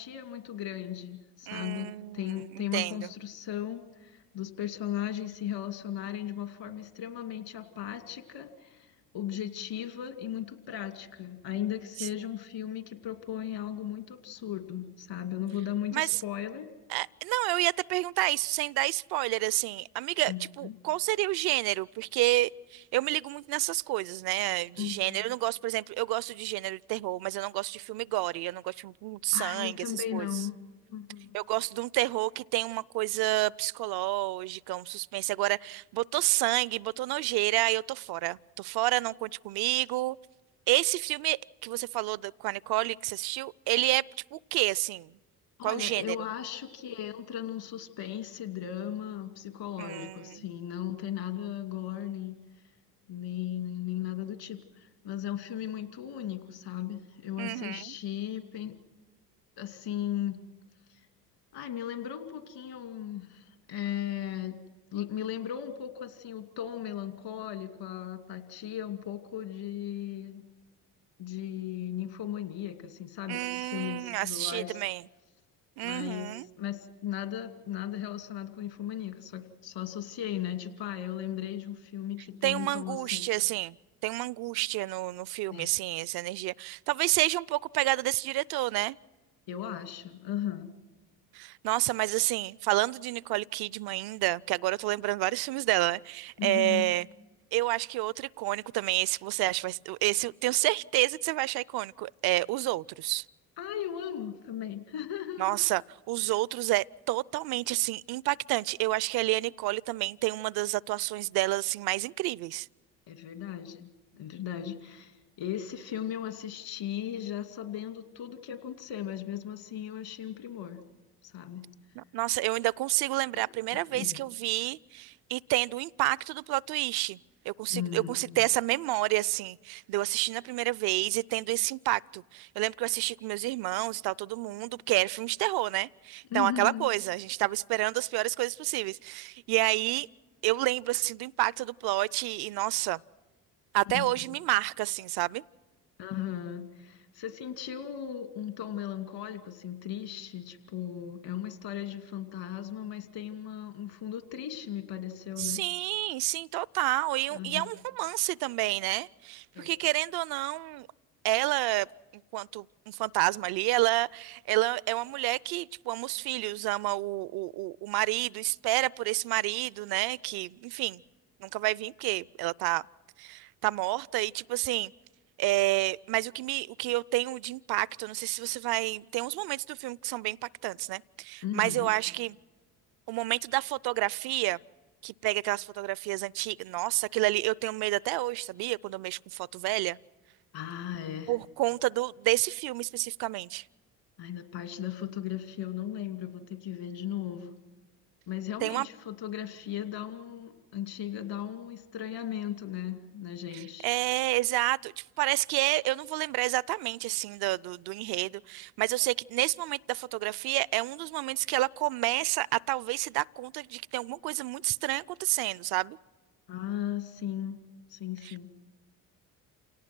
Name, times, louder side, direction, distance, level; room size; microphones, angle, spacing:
voice 1, 0.0-16.7 20.3-20.8 24.8-25.3 29.3-30.6 30.9-31.4 45.6-52.4 53.1-58.7 59.6-60.4 60.9-61.1 61.5-64.6 64.9-70.4 71.2-74.8 75.8-83.3 85.5-85.7 89.5-90.7 96.4-97.0 103.6-105.5 113.1-120.8 121.2-121.6 123.3-123.4 123.9-124.2 127.7-128.5 136.3-136.9 143.9-144.3 146.0-155.6 157.3-157.7 159.5-159.7 181.4-181.9 190.5-191.4 194.2-197.5 198.3-203.9 216.5-217.6 217.9-218.5, left 11 dB, 60° left, 2.7 m, -37 dB
voice 2, 1.5-2.2 2.7-3.1 12.0-12.3 15.9-16.2 16.9-30.5 31.3-40.2 40.7-44.1 44.3-45.1 45.6-46.2 49.8-50.4 57.4-57.9 73.3-75.0 75.8-76.5 82.4-83.8 84.0-89.0 91.3-97.1 97.5-103.2 105.4-105.8 106.1-112.7 122.0-127.2 127.4-140.1 140.4-143.0 143.7-145.4 155.4-160.9 161.2-161.9 162.3-171.0 171.4-172.8 173.2-174.9 175.4-180.4 180.6-182.4 183.1-184.6 185.0-190.0 191.3-193.6 198.6-198.9 203.8-216.0 218.2-218.5, right 18 dB, 55° right, 0.6 m, -29 dB
29.0 x 18.0 x 6.1 m
hypercardioid pair, 55°, 48 cm